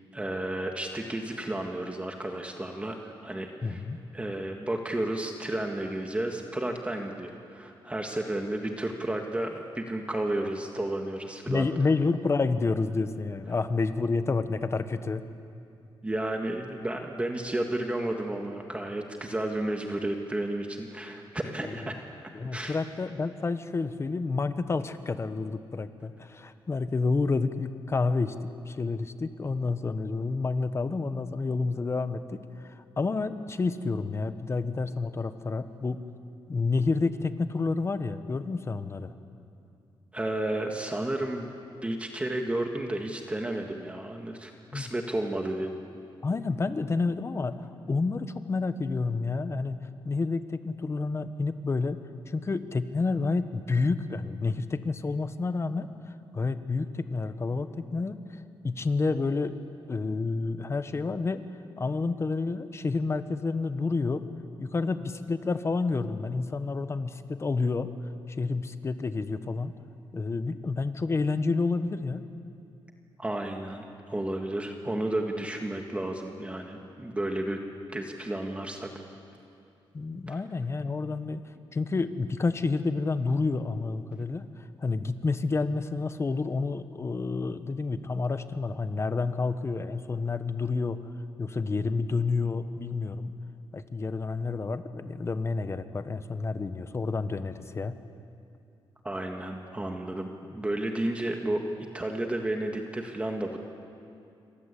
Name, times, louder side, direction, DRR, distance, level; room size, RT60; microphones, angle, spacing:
voice 1, 0.1-3.8 4.1-11.7 16.0-22.0 22.5-22.8 40.1-41.5 41.8-45.7 73.2-77.6 77.9-78.9 80.3-80.4 99.0-103.6, right 1 dB, 15° right, 3 dB, 1.8 m, -32 dB
voice 2, 3.6-4.0 11.5-15.2 21.6-21.9 22.3-28.4 28.7-36.1 36.5-39.1 44.7-44.9 46.2-55.9 56.3-59.5 59.9-61.5 61.8-64.3 64.6-67.9 68.3-69.8 70.1-72.2 79.9-81.4 81.7-84.5 84.8-91.1 91.4-93.3 93.7-98.0, left 3 dB, 30° left, 11 dB, 1.2 m, -29 dB
27.5 x 25.5 x 8.5 m, 2.6 s
wide cardioid pair, 130°, 9 cm